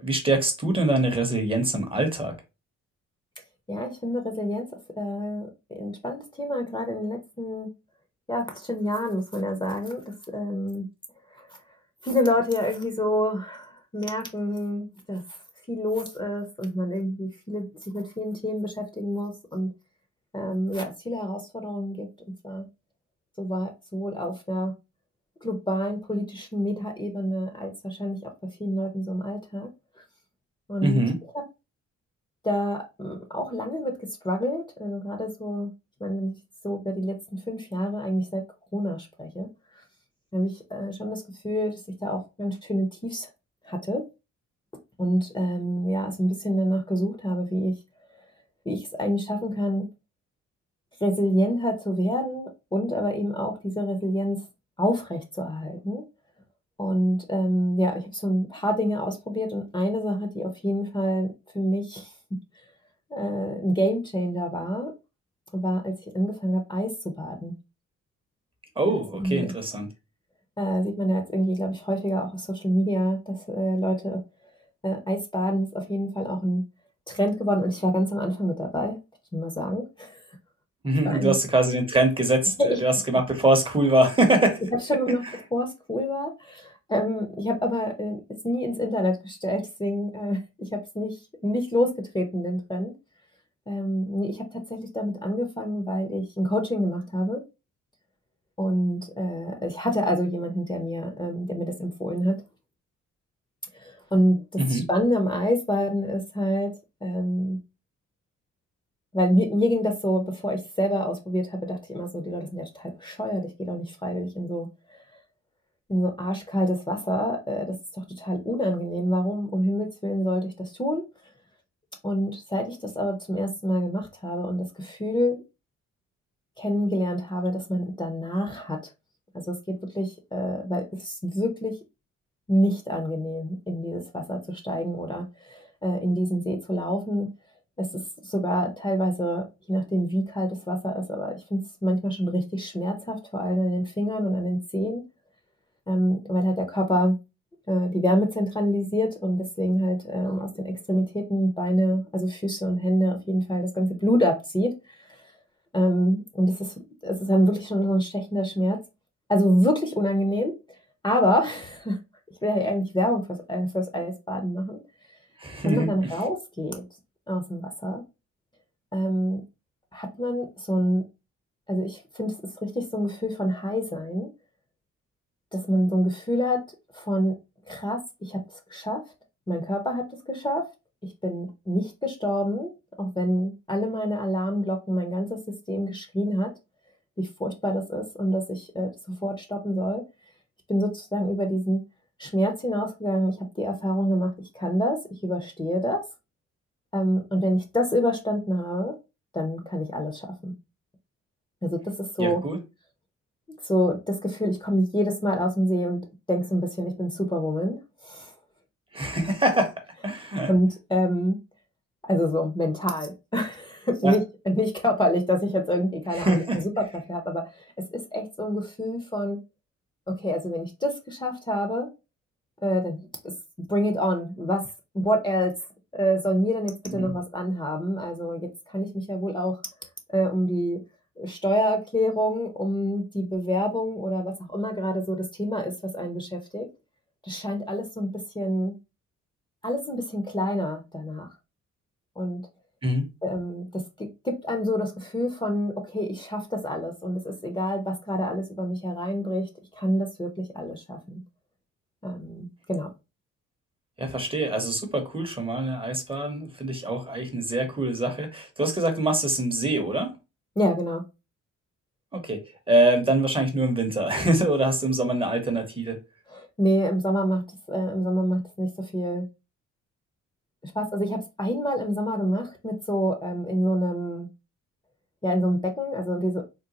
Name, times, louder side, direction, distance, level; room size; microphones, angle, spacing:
voice 1, 0.0-2.4 30.8-31.2 68.8-69.9 80.8-84.6 104.6-104.8 165.4-166.2 202.2-202.6 208.9-210.5 214.0-214.2 216.1-216.6 226.9-227.1 242.8-243.1 254.0-260.2 262.1-266.0, right 1 dB, 20° right, 0.8 m, -24 dB
voice 2, 3.7-4.7 5.0-7.7 8.3-10.9 11.4-11.5 12.0-15.2 15.7-19.7 20.3-22.1 22.4-22.6 23.4-24.7 25.4-28.3 28.6-29.7 30.7-31.0 32.4-33.9 34.2-35.7 36.0-36.4 36.6-38.4 38.7-39.5 40.3-41.7 42.0-43.3 43.6-44.0 45.0-47.7 48.7-49.9 51.0-54.4 54.8-56.0 56.8-62.1 63.1-64.9 65.5-66.9 67.2-67.5 68.9-69.5 70.6-74.2 74.8-76.6 77.1-79.0 79.3-80.2 81.0-81.3 82.6-82.8 84.9-85.2 85.5-90.4 90.7-91.2 91.4-91.9 92.1-92.9 93.7-97.4 98.6-102.4 103.7-106.7 107.0-107.6 109.1-115.0 115.9-121.0 122.0-125.4 126.6-128.8 129.5-131.7 132.5-137.3 137.8-137.9 138.2-145.0 145.9-147.2 147.7-154.7 155.0-155.1 155.7-156.7 157.0-158.8 159.3-160.5 161.0-162.0 162.4-164.8 165.7-166.8 167.3-168.0 168.9-169.4 169.9-171.0 171.7-174.3 175.5-176.6 176.9-177.3 177.7-179.0 179.5-180.6 181.2-182.7 183.0-185.4 185.7-186.5 187.2-190.0 190.7-191.8 192.2-196.0 196.9-198.9 199.3-200.5 201.6-202.4 203.6-206.0 206.3-208.3 210.5-211.4 212.0-217.6 217.9-219.4 220.1-221.9 222.6-223.0 223.7-224.6 224.9-225.5 225.9-229.6 230.1-230.8 231.2-236.7 237.2-238.1 238.3-238.7 239.6-241.3 242.2-242.4 243.2-251.2 252.0-252.9 260.6-261.0 266.3-267.4 267.7-269.2 270.6-274.3 275.2-276.4, equal, 15° left, 0.7 m, -27 dB
3.8 x 2.1 x 2.8 m
cardioid pair, 90°, 30 cm